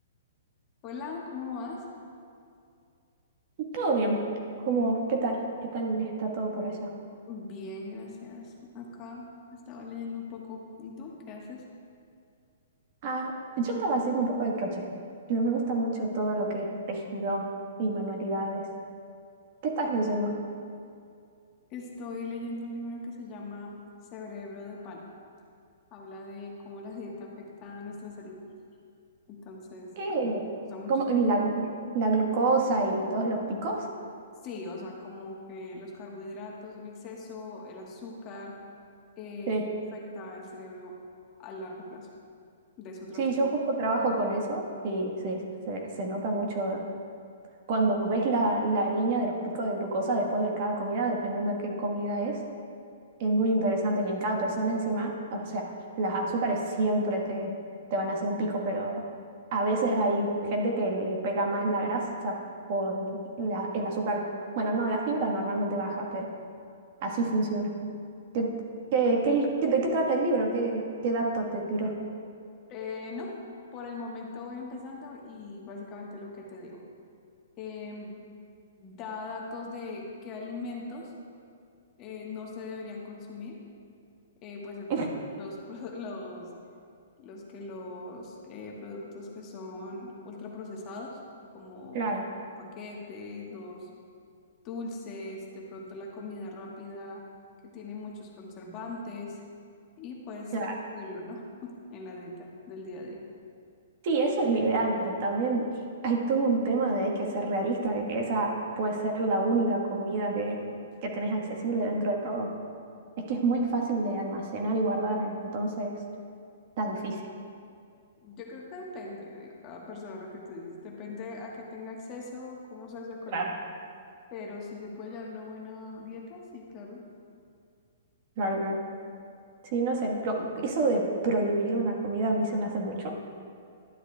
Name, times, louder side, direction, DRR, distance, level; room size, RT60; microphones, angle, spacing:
voice 1, 0.8-1.8 7.2-9.3 9.5-11.6 21.7-23.8 24.1-25.0 25.9-28.4 29.3-29.9 30.7-30.9 34.4-38.5 39.2-39.6 39.9-40.9 41.4-42.1 42.8-43.2 72.7-73.3 73.7-76.8 77.6-78.3 78.8-81.1 82.0-83.6 84.4-86.5 87.2-91.2 91.5-92.1 92.6-93.9 94.6-97.2 97.6-99.4 100.0-100.7 100.9-103.2 118.2-123.5 124.3-127.0, left 3 dB, 30° left, -1 dB, 1.1 m, -40 dB
voice 2, 3.6-4.2 4.6-6.9 13.0-13.3 13.6-14.8 15.3-17.5 17.8-18.7 19.6-20.3 30.0-30.4 30.9-31.7 31.9-33.9 39.5-39.7 43.2-46.8 47.7-52.4 53.2-55.7 56.0-57.5 57.9-59.0 59.5-62.4 62.7-64.3 64.5-66.3 67.0-67.7 68.3-68.6 68.9-72.0 84.9-85.1 91.9-92.2 100.5-100.7 104.0-105.7 106.0-110.6 111.0-112.5 113.3-115.9 116.8-117.2 123.3-123.5 128.4-128.8 129.7-133.1, right 2 dB, 45° right, 1 dB, 1.2 m, -28 dB
12.0 x 7.9 x 2.2 m, 2.4 s
hypercardioid pair, 150°, 0 cm